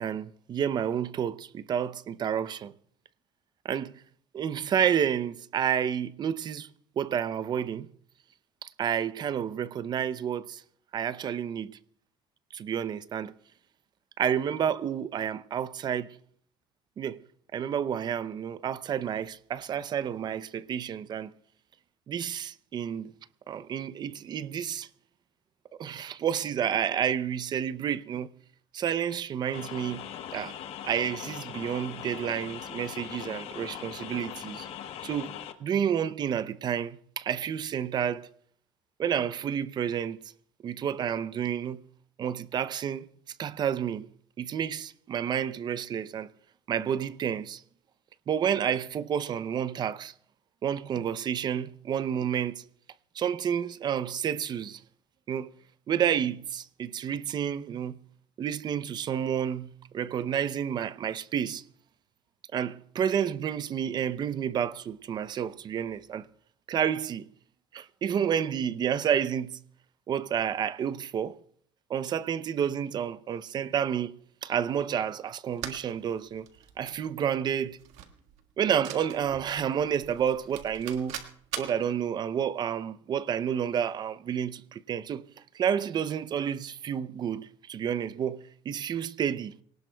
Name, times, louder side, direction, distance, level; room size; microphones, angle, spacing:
voice 1, 0.0-2.7 3.6-3.9 4.3-6.7 7.0-7.9 8.6-10.6 10.9-11.8 12.5-13.3 14.2-16.2 17.0-17.2 17.5-21.3 22.1-23.1 23.5-24.9 25.8-28.3 28.7-30.0 30.3-30.6 30.8-34.7 35.0-35.3 35.6-38.3 39.0-40.2 40.6-41.8 42.2-44.1 44.4-46.3 46.7-47.6 48.3-50.1 50.6-52.6 53.1-54.8 55.3-55.5 55.9-58.0 58.4-61.6 62.5-66.3 66.7-67.3 67.7-69.6 70.1-71.4 71.9-74.1 74.4-76.5 76.8-77.8 78.6-81.2 81.6-85.3 85.5-89.6, right 8 dB, 40° right, 0.6 m, -30 dB
sound 1, 29.5-35.5, left 10 dB, 60° left, 1.1 m, -40 dB
sound 2, 75.5-81.8, right 10 dB, 75° right, 1.7 m, -43 dB
24.5 x 18.0 x 2.3 m
cardioid pair, 125°, 11 cm